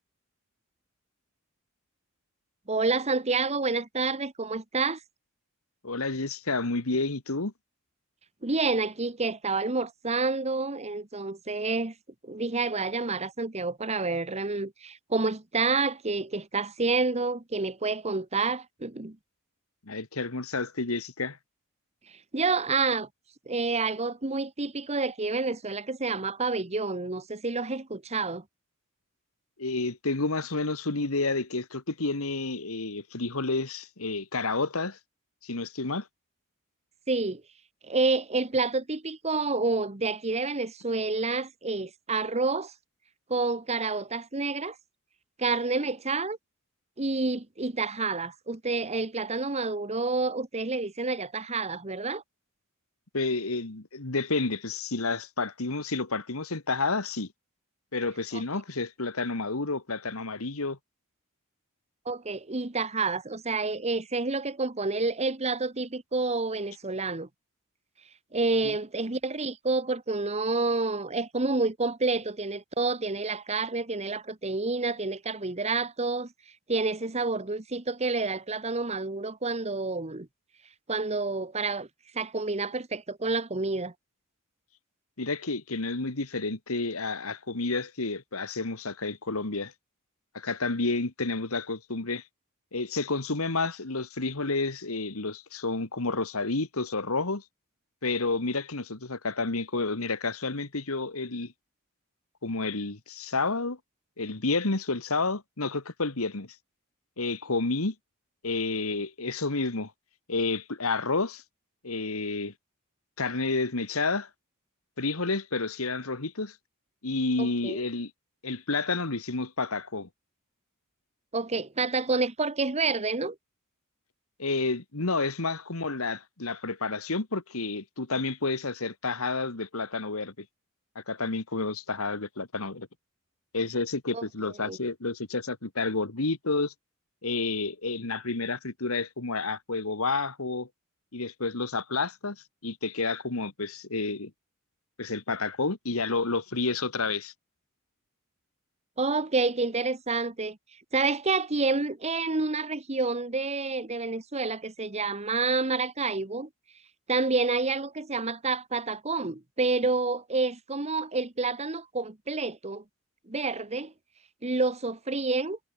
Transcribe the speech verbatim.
Hola Santiago, buenas tardes, ¿cómo estás? Hola Jessica, muy bien, ¿y tú? Bien, aquí que estaba almorzando, entonces dije, "Ay, voy a llamar a Santiago para ver em, cómo está, qué, qué está haciendo, qué me puede contar." A ver, ¿qué almorzaste, Jessica? Yo, ah, eh, algo muy típico de aquí de Venezuela que se llama pabellón, no sé si lo has escuchado. Eh, tengo más o menos una idea de que es, creo que tiene eh, frijoles, eh, caraotas, si no estoy mal. Sí, eh, el plato típico o, de aquí de Venezuela es arroz con caraotas negras, carne mechada y, y tajadas. Usted, el plátano maduro, ustedes le dicen allá tajadas, ¿verdad? Pe- eh, depende, pues si las partimos, si lo partimos en tajadas, sí, pero pues si Ok, no, pues es plátano maduro, plátano amarillo. ok, y tajadas, o sea, e- ese es lo que compone el, el plato típico venezolano. Eh, es bien rico porque uno es como muy completo, tiene todo, tiene la carne, tiene la proteína, tiene carbohidratos, tiene ese sabor dulcito que le da el plátano maduro cuando, cuando para, se combina perfecto con la comida. Mira que, que no es muy diferente a, a comidas que hacemos acá en Colombia. Acá también tenemos la costumbre, eh, se consume más los frijoles, eh, los que son como rosaditos o rojos, pero mira que nosotros acá también comemos, mira, casualmente yo el, como el sábado, el viernes o el sábado, no, creo que fue el viernes, eh, comí eh, eso mismo, eh, arroz, eh, carne desmechada, frijoles, pero sí eran rojitos, Ok, y el, el plátano lo hicimos patacón. ok, patacones porque es verde, ¿no? Eh, no, es más como la, la preparación porque tú también puedes hacer tajadas de plátano verde. Acá también comemos tajadas de plátano verde. Es ese que pues Ok, los hace, los echas a fritar gorditos. Eh, en la primera fritura es como a, a fuego bajo y después los aplastas y te queda como pues, eh, pues el patacón y ya lo, lo fríes otra vez. ok, qué interesante. Sabes que aquí en, en una región de, de Venezuela que se llama Maracaibo, también hay algo que se llama ta- patacón, pero es como el plátano completo, verde, lo sofríen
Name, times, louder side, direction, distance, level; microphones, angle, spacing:
voice 1, 2.7-5.0 8.4-11.9 12.2-19.2 22.1-23.1 23.5-28.4 37.1-37.4 37.8-42.7 43.3-44.8 45.4-46.4 47.0-52.2 58.3-58.4 62.0-67.3 68.3-76.3 76.7-80.3 80.9-81.9 82.1-83.9 117.4-117.8 121.3-123.4 134.1-134.8 149.0-150.6 150.9-156.5 157.1-162.8 163.3-163.9 164.4-165.6, right 3 dB, 30° right, 1.4 m, -28 dB
voice 2, 5.8-7.5 19.9-21.4 29.6-35.0 35.4-36.1 53.1-57.3 57.9-60.8 68.6-68.7 85.2-89.7 90.3-92.2 92.7-97.4 98.0-101.5 102.4-103.8 104.2-106.5 107.2-107.9 108.4-109.9 110.3-111.4 111.8-112.5 113.2-114.3 115.0-116.6 117.0-118.1 118.4-120.1 124.4-130.3 131.0-132.9 133.5-136.7 137.2-140.7 141.1-142.4 142.6-144.3 145.0-147.3, left 3 dB, 85° left, 2.0 m, -30 dB
head